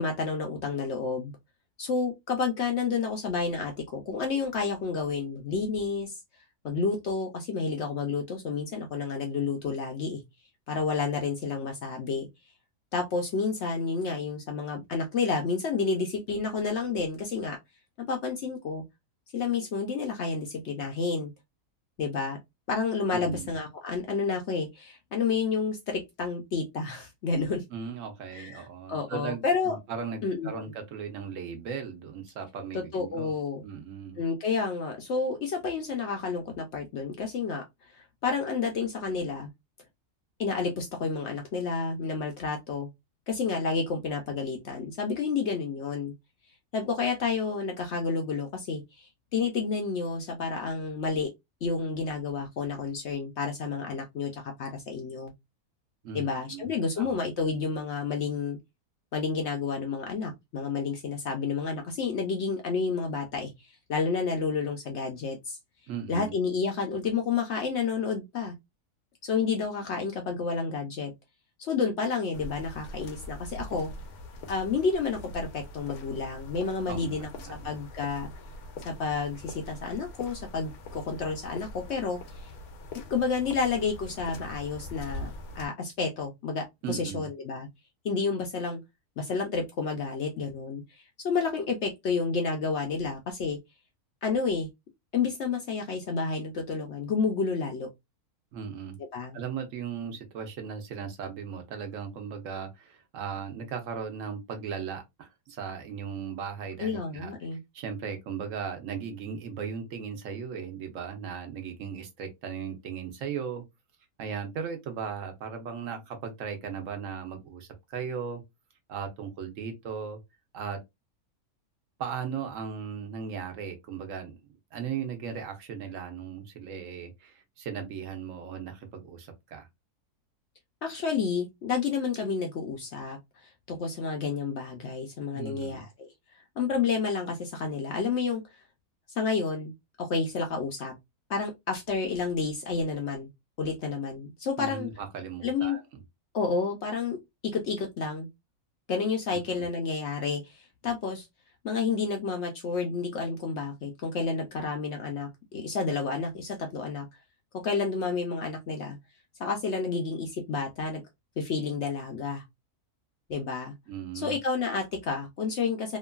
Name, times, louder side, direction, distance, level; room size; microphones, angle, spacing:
voice 1, 0.0-1.3 1.8-6.2 6.6-10.2 10.7-12.3 12.9-17.6 18.0-18.8 19.3-21.3 22.0-22.4 22.7-27.6 28.3-29.8 30.2-30.7 32.7-33.6 34.2-37.6 37.9-39.5 40.4-42.9 43.3-46.1 46.7-51.3 51.6-55.3 56.1-58.6 59.1-65.6 66.1-68.5 69.2-71.1 71.6-73.9 74.5-78.3 78.8-82.5 83.1-85.3 85.6-87.7 88.0-88.8 89.2-93.6 94.2-94.7 95.1-97.9 99.1-99.4 106.8-107.6 130.8-136.1 136.6-138.4 139.2-139.7 140.0-140.9 141.3-143.3 143.6-144.9 145.4-145.8 146.3-147.2 147.4-148.3 148.9-151.3 151.6-157.1 157.5-159.0 159.4-161.0 161.4-162.4 163.3-163.7 164.1-166.0, left 5 dB, 65° left, 0.7 m, -30 dB
voice 2, 23.1-23.5 27.7-33.4 33.6-34.2 56.0-56.7 57.0-57.2 65.9-66.3 76.9-77.1 77.5-77.6 86.8-87.3 98.5-99.0 99.3-107.3 107.7-113.6 114.2-118.4 118.9-120.2 120.5-120.8 122.0-124.4 124.7-129.7 135.3-135.8 144.6-145.8 149.3-149.7 163.9-164.4, right 6 dB, 65° right, 1.1 m, -37 dB
sound 1, 72.3-85.7, left 1 dB, 90° left, 1.2 m, -43 dB
2.9 x 2.5 x 2.2 m
omnidirectional pair, 1.6 m